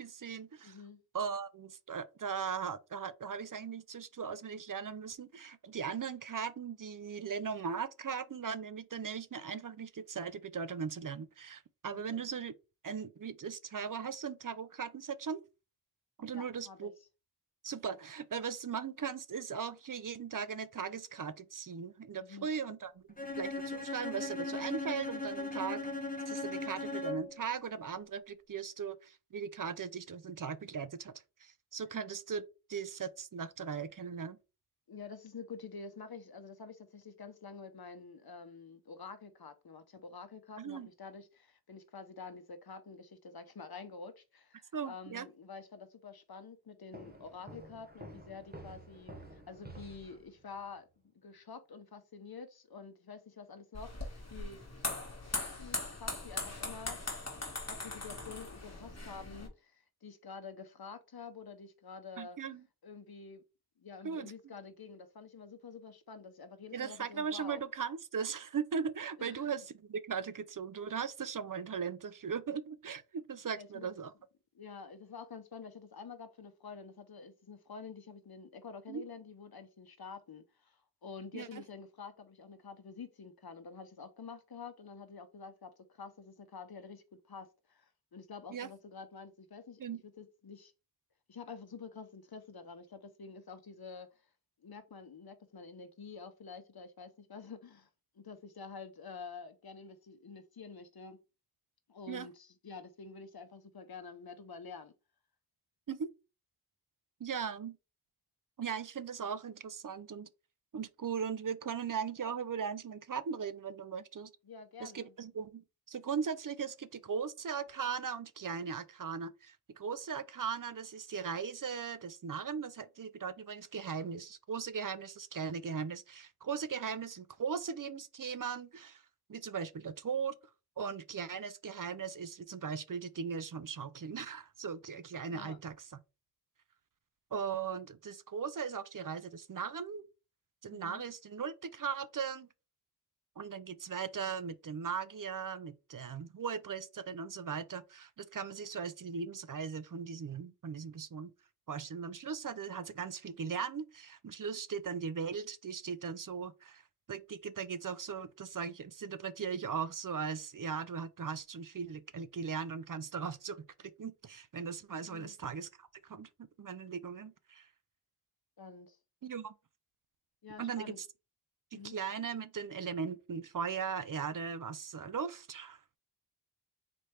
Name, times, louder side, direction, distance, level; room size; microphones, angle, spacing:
voice 1, 0.0-0.8 1.1-12.5 12.8-15.4 16.2-16.9 17.6-23.0 23.4-25.8 26.3-31.1 31.4-32.4 32.7-34.4 40.6-40.9 44.7-45.3 62.2-62.6 64.0-64.3 66.7-74.1 78.9-79.0 81.3-81.6 88.5-88.7 89.8-90.0 102.1-102.3 105.9-106.1 107.2-107.8 108.6-110.3 110.7-114.3 114.8-115.6 115.9-129.0 129.3-130.3 130.8-135.9 137.3-140.0 140.6-142.5 143.4-151.3 151.7-156.8 157.1-166.3 166.6-167.7 169.2-169.5 170.6-171.1 171.8-175.8, right 6 dB, 50° right, 0.5 m, -38 dB
voice 2, 0.6-1.0 11.9-12.3 16.3-16.9 22.2-22.5 34.9-50.9 51.1-54.6 55.3-57.0 57.7-62.4 62.8-63.4 63.8-67.6 69.2-69.5 73.5-73.9 74.5-90.7 91.3-94.1 94.6-97.9 98.1-101.2 101.9-104.9 114.4-115.1 135.3-135.6 140.7-141.0 165.0-165.3 168.6-169.0 170.4-171.0 171.7-172.0, left 5 dB, 60° left, 0.7 m, -48 dB
Bowed string instrument, 23.2-27.4, left 2 dB, 20° left, 1.2 m, -38 dB
sound 1, 46.9-50.6, right 1 dB, 25° right, 1.0 m, -50 dB
sound 2, 53.7-59.5, left 3 dB, 40° left, 1.5 m, -40 dB
4.2 x 3.2 x 3.1 m
wide cardioid pair, 60°, 41 cm